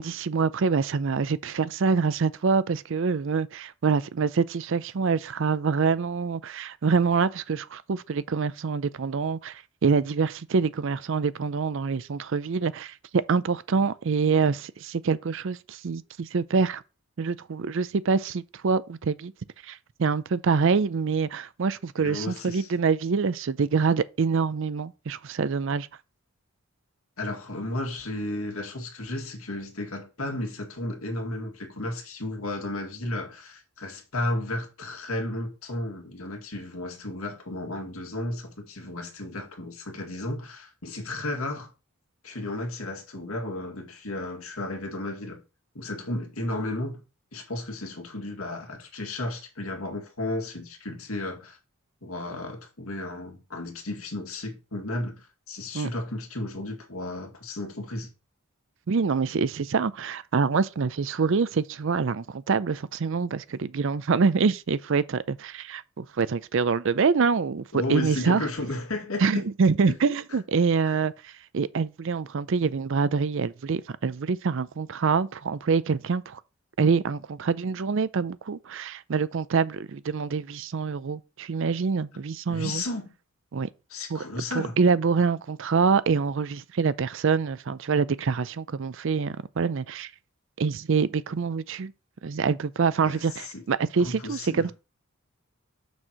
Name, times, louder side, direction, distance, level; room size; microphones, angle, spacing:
voice 1, 0.0-16.8 17.2-19.3 19.6-25.9 55.7-55.9 58.9-68.5 69.2-76.4 76.8-82.8 83.5-83.7 84.1-84.2 84.5-90.1 90.6-91.9 92.2-94.7, right 5 dB, 60° right, 0.5 m, -25 dB
voice 2, 22.0-22.7 27.2-41.7 42.2-45.4 45.7-47.0 47.3-51.6 52.0-58.1 67.7-69.5 70.9-71.0 82.5-83.1 83.9-84.8 93.0-93.7 94.0-94.7, left 1 dB, 75° left, 2.1 m, -33 dB
6.2 x 4.5 x 6.2 m
head